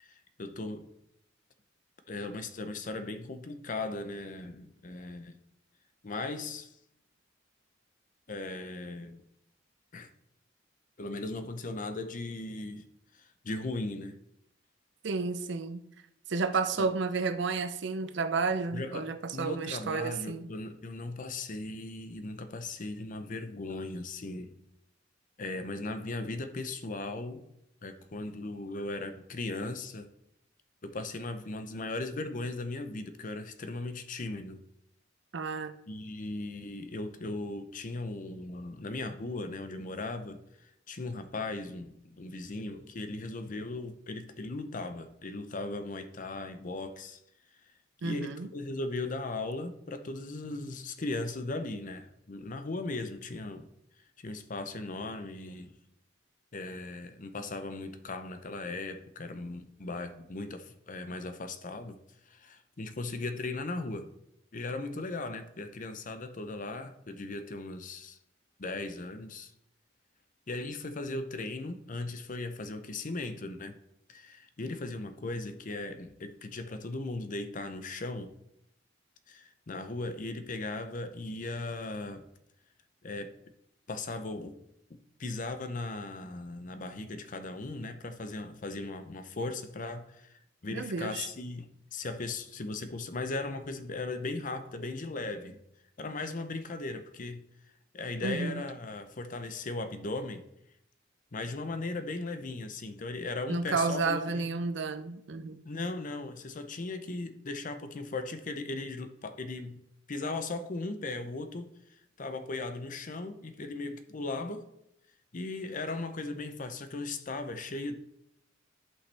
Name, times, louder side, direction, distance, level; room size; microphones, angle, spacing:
voice 1, 0.0-0.9 2.1-5.4 6.0-6.7 8.3-9.2 9.9-10.1 11.0-12.8 13.1-14.2 16.7-16.9 18.7-19.1 19.3-24.5 25.4-27.4 27.8-30.1 30.8-34.6 35.9-40.4 40.9-47.2 48.0-53.6 54.2-55.7 56.5-62.0 62.3-64.1 64.5-68.2 68.6-69.5 70.5-73.8 74.1-78.3 79.3-82.2 83.0-83.4 83.9-84.6 84.9-90.3 90.6-95.6 96.0-97.4 97.9-100.4 101.3-104.5 105.6-109.8 110.1-111.7 112.2-114.7 115.3-117.9, left 2 dB, 45° left, 0.7 m, -37 dB
voice 2, 15.0-15.8 16.3-20.5 35.3-35.7 48.0-48.5 90.7-91.3 98.2-98.6 103.5-105.6, right 4 dB, 65° right, 0.6 m, -31 dB
11.0 x 5.5 x 3.4 m
head